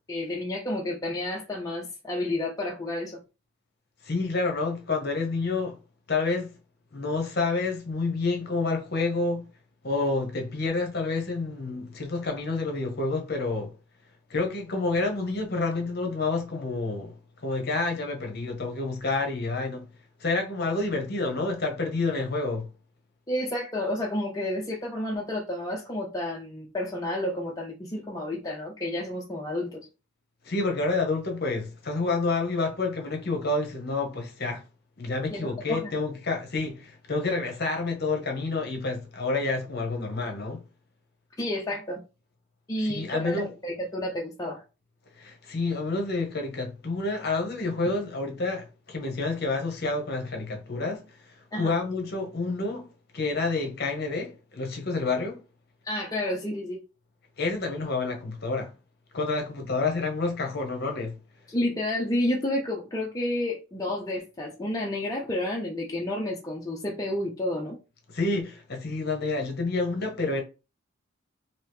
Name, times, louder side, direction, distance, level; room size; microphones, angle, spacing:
voice 1, 0.1-3.2 23.3-29.9 35.3-35.9 41.4-42.0 42.7-44.6 51.5-51.7 55.8-56.8 61.5-67.8, left 1 dB, 15° left, 0.5 m, -30 dB
voice 2, 4.0-5.8 6.1-6.5 6.9-9.5 9.8-13.7 14.3-17.1 17.4-19.9 20.2-22.7 30.4-34.6 35.0-40.6 42.8-43.5 45.2-51.2 51.6-52.9 53.1-55.4 57.4-58.7 59.1-61.2 68.1-70.4, left 3 dB, 50° left, 0.8 m, -29 dB
2.9 x 2.7 x 3.3 m
head